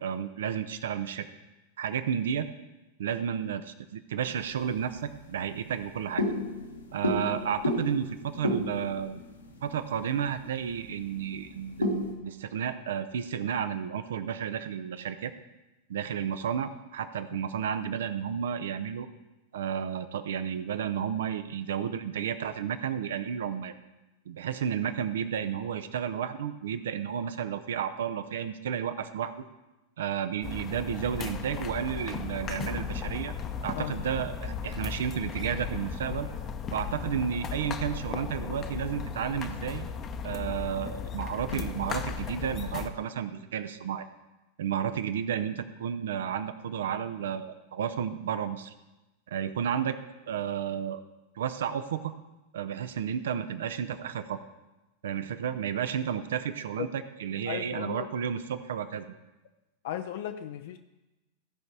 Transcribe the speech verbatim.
أم، لازم تشتغل من الشركه. حاجات من ديت لازم تباشر الشغل بنفسك بهيئتك بكل حاجه. آه، اعتقد انه في الفتره ال- الفتره القادمه هتلاقي ان الاستغناء آه، في استغناء عن العنصر البشري داخل الشركات، داخل المصانع. حتى في المصانع عندي بدأ ان هم يعملوا آه ط- يعني بدأ ان هم يزودوا الانتاجيه بتاعه المكن ويقللوا العمال، بحيث ان المكن بيبدأ ان هو يشتغل لوحده، ويبدأ ان هو مثلا لو في اعطال، لو في اي مشكله، يوقف لوحده. آه بي ده بيزود الانتاج ويقلل ال- العماله البشريه. اعتقد ده احنا ماشيين في الاتجاه ده في المستقبل. واعتقد ان ايا كان شغلانتك دلوقتي لازم تتعلم ازاي آه مهارات المهارات الجديده المتعلقه مثلا بالذكاء الاصطناعي. المهارات الجديده ان انت تكون آه، عندك قدره على التواصل بره مصر. آه، يكون عندك آه، توسع افقك، آه، بحيث ان انت ما تبقاش انت في اخر خط. فاهم الفكره؟ ما يبقاش انت مكتفي بشغلانتك اللي هي عايز ايه، انا اقول بروح لك كل يوم الصبح وهكذا. عايز اقول لك ان في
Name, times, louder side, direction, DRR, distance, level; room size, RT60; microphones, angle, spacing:
voice 1, 0.0-1.3 1.8-2.5 3.0-6.2 6.9-9.2 9.6-11.9 12.2-15.3 15.9-19.1 19.5-23.7 24.3-29.3 30.0-33.3 33.6-36.3 36.7-39.9 40.2-44.1 44.6-48.7 49.3-50.0 50.3-51.0 51.4-52.1 52.5-54.4 55.0-59.1, right 8 dB, 60° right, 12 dB, 0.6 m, -32 dB
sound 1, 4.3-12.1, left 1 dB, 80° left, 1.3 m, -34 dB
sound 2, 30.4-42.9, left 6 dB, 25° left, 0.7 m, -36 dB
voice 2, 57.5-58.1 59.8-60.8, left 11 dB, 55° left, 7 dB, 0.5 m, -35 dB
15.0 x 5.3 x 4.6 m, 1.0 s
figure-of-eight pair, 90°, 0 cm